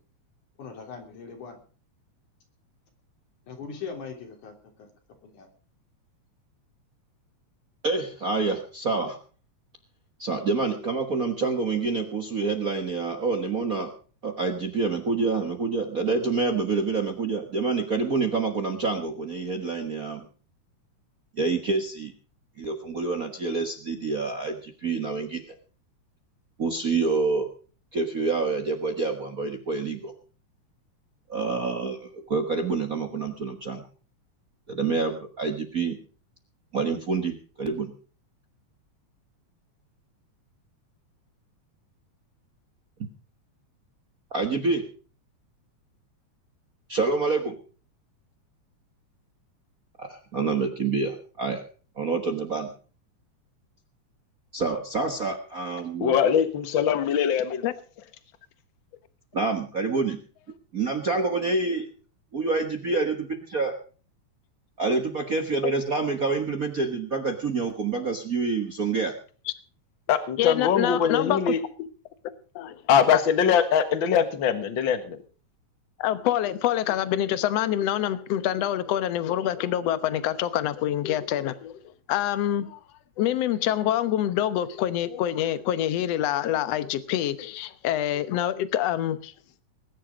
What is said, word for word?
unataka milele bwana. Nakurudishia maiki kaka kaka kaka Ponyako. Eh, haya, sawa. Sawa, jamani, kama kuna mchango mwingine kuhusu headline ya oh nimeona I G P amekuja, amekuja, dada yetu Meba vile vile amekuja. Jamani, karibuni kama kuna mchango kwenye hii headline ya ya hii kesi iliyofunguliwa na T L S dhidi ya I G P na wengine kuhusu hiyo curfew yao ya ajabu ajabu ambayo ilikuwa illegal. Uh, kwa hiyo karibuni kama kuna mtu na mchango. Dada Meba, I G P, Mwalimu Fundi, karibuni. I G P, shalom alaikum. Ah, nana mekimbia. Haya, naona watu wamebana. Sawa, sasa um, wa alaikum salam milele ya milele. Naam, karibuni. Mna mchango kwenye hii huyu I G P aliyotupitisha aliyotupa kefi ya Dar es Salaam ikawa implemented mpaka Chunya huko mpaka sijui Songea. Ah, mchango wangu kwenye hili Ah, basi endelea endelea Timem, endelea Timem. Uh, pole pole kaka Benito, samani mnaona mtandao ulikuwa unanivuruga kidogo hapa nikatoka na kuingia tena. Um mimi mchango wangu mdogo kwenye kwenye kwenye hili la la I G P eh na um,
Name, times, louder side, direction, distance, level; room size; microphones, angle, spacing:
voice 1, 0.6-1.6 3.5-4.9 5.2-5.5, left 5 dB, 85° left, 4.8 m, -40 dB
voice 2, 7.8-9.2 10.2-13.9 14.2-20.3 21.3-22.1 22.6-25.4 26.6-27.5 27.9-30.1 31.3-33.8 34.7-36.0 36.7-37.9 44.3-44.8 46.9-47.6 50.0-51.6 52.0-52.7 54.5-56.1 59.3-60.2 60.7-61.9 62.3-63.7 64.8-69.2, right 4 dB, 45° right, 1.2 m, -27 dB
voice 3, 56.0-57.6 70.1-71.6 72.9-75.2, left 7 dB, 45° left, 1.9 m, -22 dB
voice 4, 70.4-71.5 72.6-72.8 73.1-73.2 76.0-81.8 82.1-82.8 83.2-89.3, left 12 dB, 65° left, 2.0 m, -26 dB
20.5 x 10.5 x 5.1 m
omnidirectional pair, 3.4 m